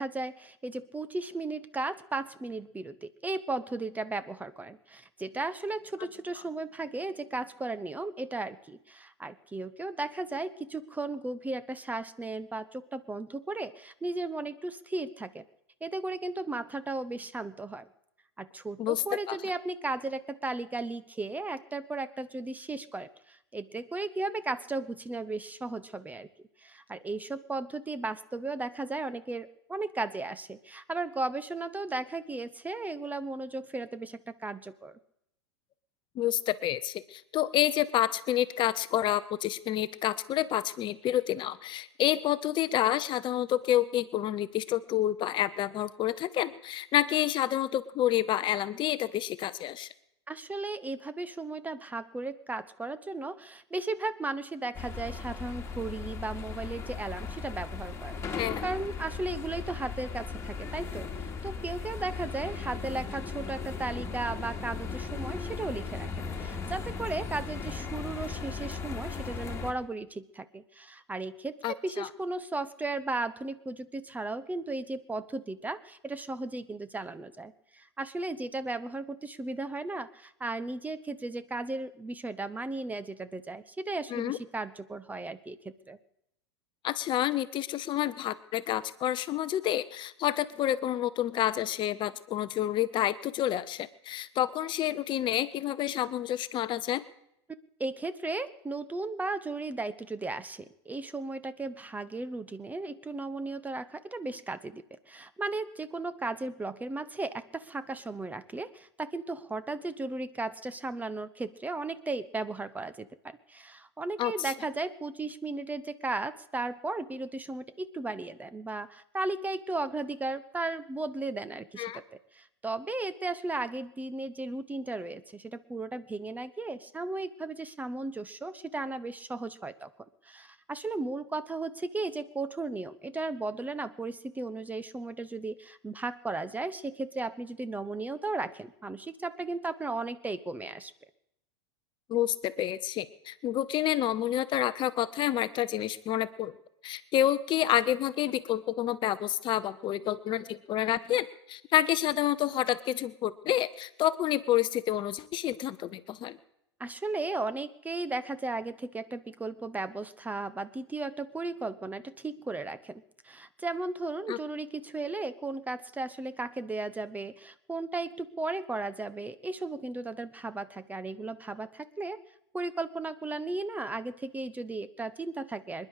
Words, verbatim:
দেখা যায় এই যে পঁচিশ মিনিট কাজ পাঁচ মিনিট বিরতি এই পদ্ধতিটা ব্যবহার করেন, যেটা আসলে ছোট ছোট আচ্ছা। সময় ভাগে যে কাজ করার নিয়ম এটা আর কি। আর কেউ কেউ দেখা যায় কিছুক্ষণ গভীর একটা শ্বাস নেন বা চোখটা বন্ধ করে নিজের মনে একটু স্থির থাকেন। এতে করে কিন্তু মাথাটাও বেশ শান্ত হয়। আর ছোট বুঝতে করে যদি পারলাম। আপনি কাজের একটা তালিকা লিখে একটার পর একটা যদি শেষ করেন, এতে করে কি হবে কাজটাও গুছিয়ে নেওয়া বেশ সহজ হবে আর কি। আর এইসব পদ্ধতি বাস্তবেও দেখা যায় অনেকের অনেক কাজে আসে। আবার গবেষণাতেও দেখা গিয়েছে এগুলা মনোযোগ ফেরাতে বেশ একটা কার্যকর। বুঝতে পেরেছি। তো এই যে পাঁচ মিনিট কাজ করা, পঁচিশ মিনিট কাজ করে পাঁচ মিনিট বিরতি নেওয়া। এই পদ্ধতিটা সাধারণত কেউ কি কোনো নির্দিষ্ট টুল বা অ্যাপ ব্যবহার করে থাকেন? নাকি সাধারণত ঘড়ি বা অ্যালার্ম দিয়ে এটা বেশি কাজে আসে? আসলে এভাবে সময়টা ভাগ করে কাজ করার জন্য বেশিরভাগ মানুষই দেখা যায় সাধারণ ঘড়ি বা মোবাইলের যে অ্যালার্ম সেটা ব্যবহার করেন। হ্যাঁ। কারণ আসলে এগুলোই তো হাতের কাছে থাকে, তাই তো? তো কেউ কেউ দেখা যায় হাতে লেখা ছোট একটা তালিকা বা কাগজের সময় সেটাও লিখে রাখেন, যাতে করে কাজের যে শুরুর ও শেষের সময় সেটা যেন বরাবরই ঠিক থাকে। আর এক্ষেত্রে আচ্ছা। বিশেষ কোনো সফটওয়্যার বা আধুনিক প্রযুক্তি ছাড়াও কিন্তু এই যে পদ্ধতিটা এটা সহজেই কিন্তু চালানো যায়। আসলে যেটা ব্যবহার করতে সুবিধা হয় না, আর নিজের ক্ষেত্রে যে কাজের বিষয়টা মানিয়ে নেয়া যেটাতে চায়, সেটাই আসলে হুম। বেশি কার্যকর হয় আরকি এক্ষেত্রে। আচ্ছা, নির্দিষ্ট সময় ভাগ করে কাজ করার সময় যদি হঠাৎ করে কোনো নতুন কাজ আসে বা কোনো জরুরি দায়িত্ব চলে আসে, তখন সেই রুটিনে কিভাবে সামঞ্জস্য আনা যায়? হুম, এক্ষেত্রে নতুন বা জরুরি দায়িত্ব যদি আসে, এই সময়টাকে ভাগের রুটিনের একটু নমনীয়তা রাখা এটা বেশ কাজে দিবে। মানে যে কোনো কাজের ব্লকের মাঝে একটা ফাঁকা সময় রাখলে তা কিন্তু হঠাৎ যে জরুরি কাজটা সামলানোর ক্ষেত্রে অনেকটাই ব্যবহার করা যেতে পারে। অনেকে আচ্ছা। দেখা যায় পঁচিশ মিনিটের যে কাজ তারপর বিরতির সময়টা একটু বাড়িয়ে দেন বা তালিকায় একটু অগ্রাধিকার তার বদলে দেন আর কি হুম। সেটাতে। তবে এতে আসলে আগের দিনের যে রুটিনটা রয়েছে সেটা পুরোটা ভেঙে না গিয়ে সাময়িকভাবে যে সামঞ্জস্য সেটা আনা বেশ সহজ হয় তখন। আসলে মূল কথা হচ্ছে কি যে কঠোর নিয়ম এটার বদলে না পরিস্থিতি অনুযায়ী সময়টা যদি ভাগ করা যায়, সেক্ষেত্রে আপনি যদি নমনীয়তাও রাখেন মানসিক চাপটা কিন্তু আপনার অনেকটাই কমে আসবে। বুঝতে পেরেছি। রুটিনে নমনীয়তা রাখার কথায় আমার একটা জিনিস মনে পড়ল। কেউ কি আগেভাগে বিকল্প কোনো ব্যবস্থা বা পরিকল্পনা ঠিক করে রাখেন? নাকি সাধারণত হঠাৎ কিছু ঘটলে তখনই পরিস্থিতি অনুযায়ী সিদ্ধান্ত নিতে হয়? আসলে অনেকেই দেখা যায় আগে থেকে একটা বিকল্প ব্যবস্থা বা দ্বিতীয় একটা পরিকল্পনা এটা ঠিক করে রাখেন। যেমন ধরুন আ জরুরি কিছু এলে কোন কাজটা আসলে কাকে দেয়া যাবে, কোনটা একটু পরে করা যাবে, এসবও কিন্তু তাদের ভাবা থাকে। আর এগুলো ভাবা থাকলে পরিকল্পনাগুলো নিয়ে না আগে থেকেই যদি একটা চিন্তা থাকে আর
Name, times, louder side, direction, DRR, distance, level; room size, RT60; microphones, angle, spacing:
voice 1, 0.0-15.4 15.8-17.9 18.4-26.3 26.6-35.0 50.3-58.2 58.6-86.0 97.8-122.0 122.3-129.9 130.2-140.9 156.8-172.2 172.5-175.9, right 2 dB, 10° right, 14 dB, 0.9 m, -35 dB
voice 2, 18.8-19.4 36.2-49.9 58.4-58.6 71.6-72.1 84.1-84.4 86.8-97.0 114.2-114.3 121.8-122.0 142.1-146.5 146.8-156.4 164.3-164.4, left 12 dB, 35° left, 14 dB, 0.8 m, -29 dB
sound 1, 54.7-69.7, left 5 dB, 20° left, 2.6 m, -37 dB
26.0 x 10.5 x 4.9 m, 0.79 s
hypercardioid pair, 95°, 14 cm